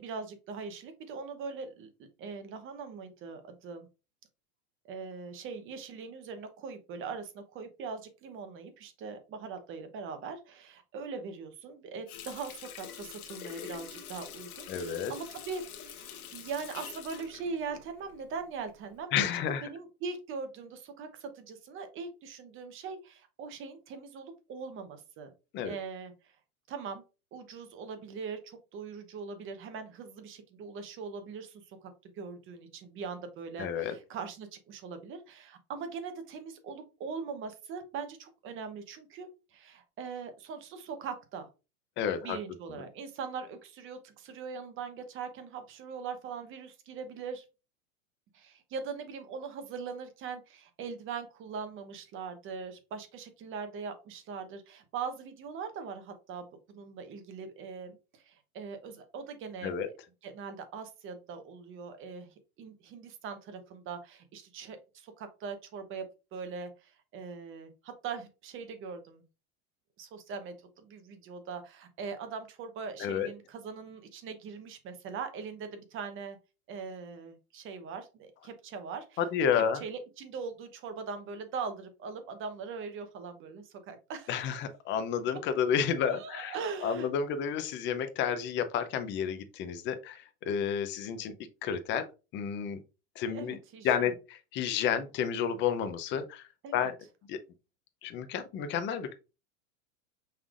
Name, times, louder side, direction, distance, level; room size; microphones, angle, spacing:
voice 1, 0.0-1.9 2.2-3.9 4.9-25.3 25.6-26.4 26.7-27.0 27.3-41.5 42.2-47.4 48.3-56.5 56.7-59.9 60.2-66.0 66.3-69.2 70.0-76.4 76.7-79.2 79.8-84.3 86.0-87.1 93.3-94.1 96.6-96.9, right 5 dB, 30° right, 0.8 m, -41 dB
Water tap faucet, 12.1-18.4 18.8-19.0, left 9 dB, 85° left, 1.2 m, -45 dB
voice 2, 14.7-15.1 19.1-19.7 25.5-25.8 33.6-33.9 42.0-42.4 42.7-42.8 59.6-59.9 73.0-73.3 79.2-79.8 84.3-86.6 86.8-91.3 91.6-92.0 92.3-92.8 93.2-93.6 93.8-96.9 97.3-97.4 98.0-99.1, left 8 dB, 25° left, 0.6 m, -31 dB
5.6 x 3.3 x 2.4 m
supercardioid pair, 130°, 43 cm